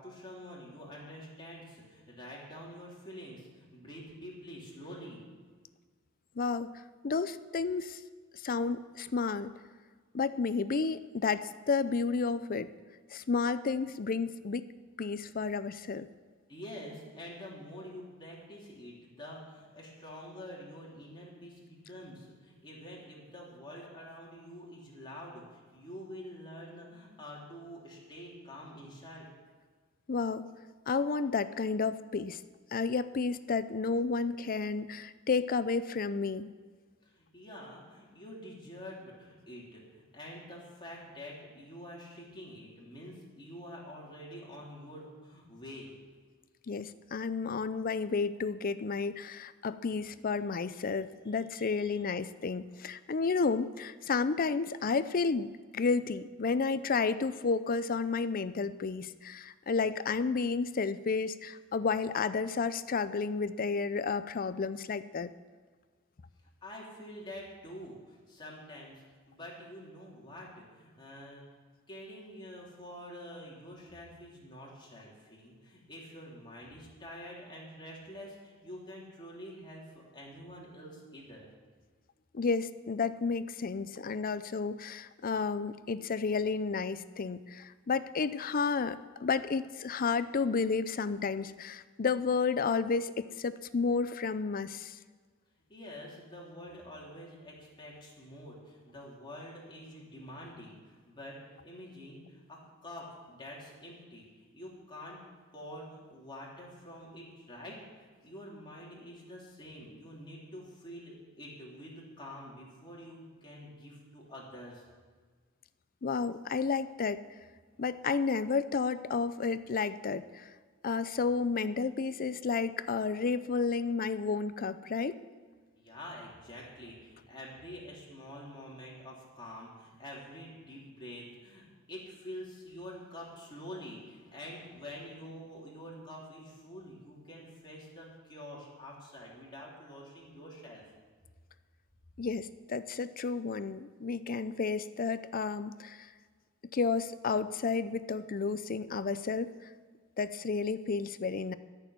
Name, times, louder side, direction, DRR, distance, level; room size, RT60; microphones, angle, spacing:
voice 1, 0.0-5.2 16.5-29.3 37.0-45.9 51.2-52.0 66.6-71.4 71.9-81.5 95.7-105.2 105.5-114.8 125.7-140.8, equal, 20° left, -3 dB, 3.1 m, -47 dB
voice 2, 6.4-6.7 7.0-8.0 8.3-9.5 10.1-12.7 13.1-14.6 15.0-16.1 30.1-30.5 30.9-32.4 32.7-36.5 46.7-65.3 82.3-95.0 116.0-117.2 117.8-120.5 120.8-125.2 142.2-146.1 146.7-149.5 150.2-151.5, left 4 dB, 45° left, 14 dB, 0.5 m, -31 dB
13.5 x 6.9 x 9.6 m, 1.5 s
head